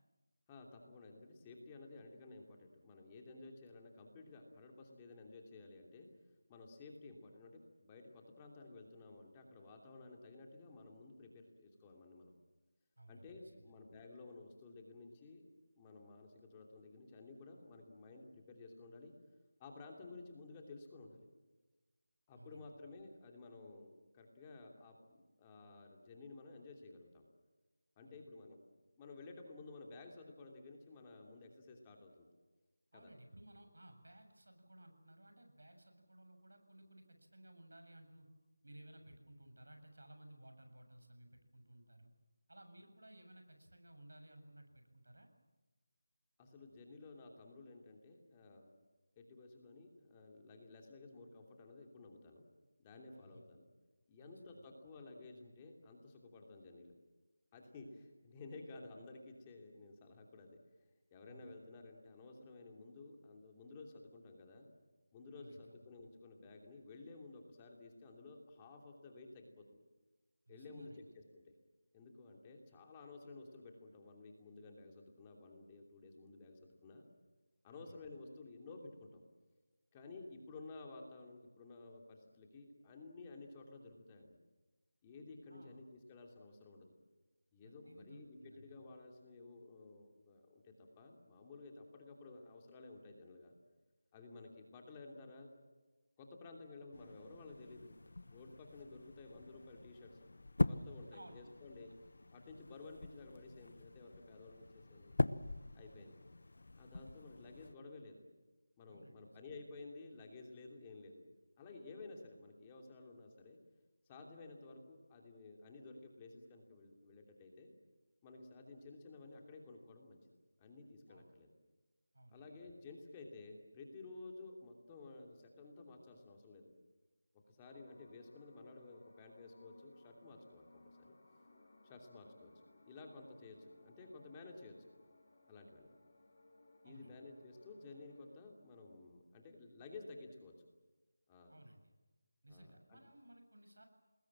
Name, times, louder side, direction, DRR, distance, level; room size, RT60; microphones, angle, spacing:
voice 1, 0.5-6.1 6.5-12.3 13.1-15.4 15.8-19.1 19.6-21.3 22.3-27.2 28.0-28.6 29.0-32.3 32.9-33.1 46.4-48.7 49.2-52.5 52.8-53.6 54.1-56.9 57.5-60.6 61.1-64.7 65.1-69.8 70.5-71.5 71.9-77.0 77.6-79.2 79.9-84.4 85.0-86.9 87.5-93.5 94.1-95.5 96.2-98.0 98.3-100.2 100.7-101.9 102.3-105.1 105.7-106.2 106.8-108.2 108.8-111.2 111.6-113.6 114.1-117.7 118.2-120.2 120.6-121.5 122.3-126.7 127.5-131.1 131.8-134.9 135.5-135.9 136.8-140.7 141.3-141.5 142.5-143.1, left 3 dB, 15° left, 2 dB, 2.9 m, -54 dB
voice 2, 13.0-13.7 22.4-22.6 28.0-28.2 32.9-38.3 38.6-42.1 42.5-45.3 53.1-53.5 54.2-54.3 61.3-61.6 65.4-65.8 70.5-71.0 77.7-78.0 85.5-85.8 87.6-88.7 101.1-101.5 105.8-106.1 108.9-109.4 121.1-121.3 122.1-122.5 136.8-137.1 141.5-141.8 142.4-143.9, right 1 dB, 90° right, 6 dB, 7.3 m, -59 dB
sound 1, 96.9-107.7, left 2 dB, 65° left, 1.0 m, -42 dB
sound 2, 127.6-138.3, left 2 dB, 45° left, 7.2 m, -65 dB
28.5 x 20.5 x 7.6 m, 1.2 s
figure-of-eight pair, 170°, 0 cm